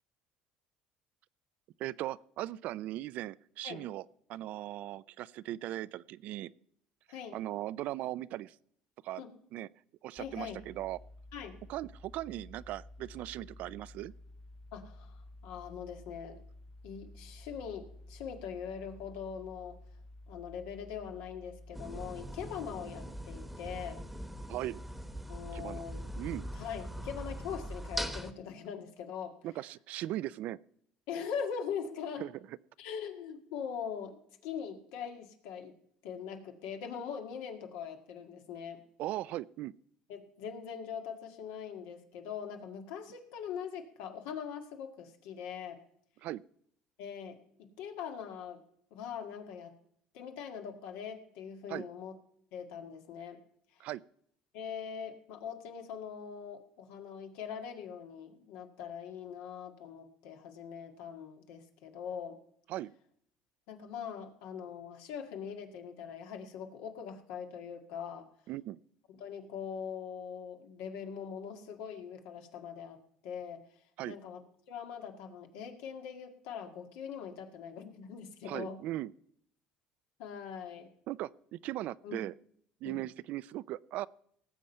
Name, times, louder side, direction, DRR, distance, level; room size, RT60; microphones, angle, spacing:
voice 1, 1.8-4.0 4.3-6.5 7.3-8.5 9.0-9.2 9.5-9.7 10.0-11.0 11.7-14.1 24.5-24.8 25.5-25.8 26.2-26.5 29.4-30.6 32.2-32.3 39.0-39.7 46.2-46.4 51.7-51.8 53.8-54.0 62.7-62.9 68.5-68.8 74.0-74.2 78.5-79.1 81.1-82.3 82.8-84.1, right 15 dB, 65° right, 19 dB, 0.4 m, -38 dB
voice 2, 10.2-10.6 11.3-11.6 14.7-16.4 16.8-19.8 20.3-24.0 25.3-26.0 26.5-29.3 31.1-32.3 32.8-35.8 36.0-38.8 40.1-45.8 47.0-48.6 48.9-49.7 50.1-52.2 52.5-53.4 53.7-53.8 54.5-62.4 63.7-68.3 69.1-73.6 74.1-74.4 74.7-78.8 80.2-80.9 82.0-82.2 82.9-83.0, left 7 dB, 80° left, 5 dB, 1.9 m, -42 dB
sound 1, 10.2-27.0, left 1 dB, 25° left, 0.7 m, -52 dB
sound 2, 21.7-28.3, equal, 5° right, 1.1 m, -41 dB
18.0 x 7.4 x 5.4 m, 0.67 s
supercardioid pair, 105°, 3 cm